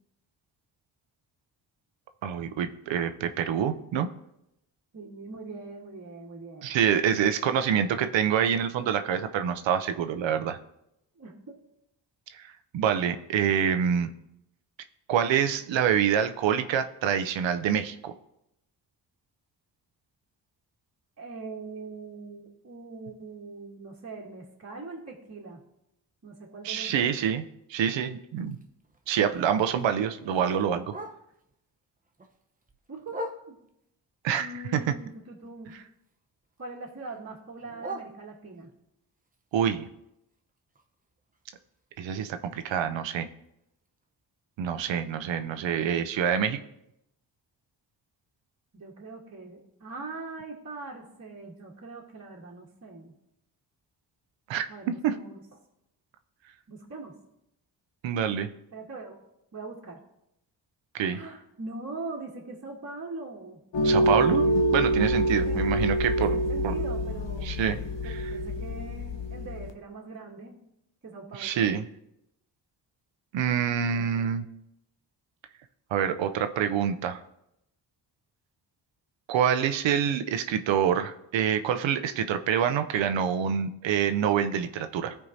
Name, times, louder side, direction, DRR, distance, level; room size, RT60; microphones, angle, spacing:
voice 1, 2.2-4.1 6.6-10.6 12.3-14.1 15.1-18.1 26.6-28.6 29.1-30.8 34.2-34.8 39.5-39.9 42.0-43.3 44.6-46.6 54.5-54.7 55.0-55.1 58.0-58.5 60.9-61.2 63.8-66.4 66.6-66.8 67.4-67.8 68.0-68.2 71.3-71.9 73.3-74.5 75.9-77.2 79.3-85.2, right 8 dB, 80° right, 9 dB, 0.6 m, -26 dB
voice 2, 4.9-6.8 11.2-11.6 21.2-25.6 26.2-27.1 32.9-33.6 34.4-35.7 36.6-38.7 48.7-53.1 54.7-55.4 56.7-57.1 58.7-59.2 59.5-60.0 61.1-63.6 65.1-67.5 68.0-70.6 71.0-71.7 73.9-74.3, right 3 dB, 35° right, -3 dB, 1.4 m, -42 dB
Bark, 28.4-31.6 32.0-33.9 34.3-36.2 36.4-38.8 39.2-43.1 43.4-43.5 43.8-44.2 44.7-44.8 45.1-45.2 45.7-45.8, right 1 dB, 20° right, 0.7 m, -45 dB
sound 1, 63.7-69.7, equal, 70° left, 0.9 m, -26 dB
13.5 x 4.6 x 2.7 m, 0.83 s
cardioid pair, 50°, 45 cm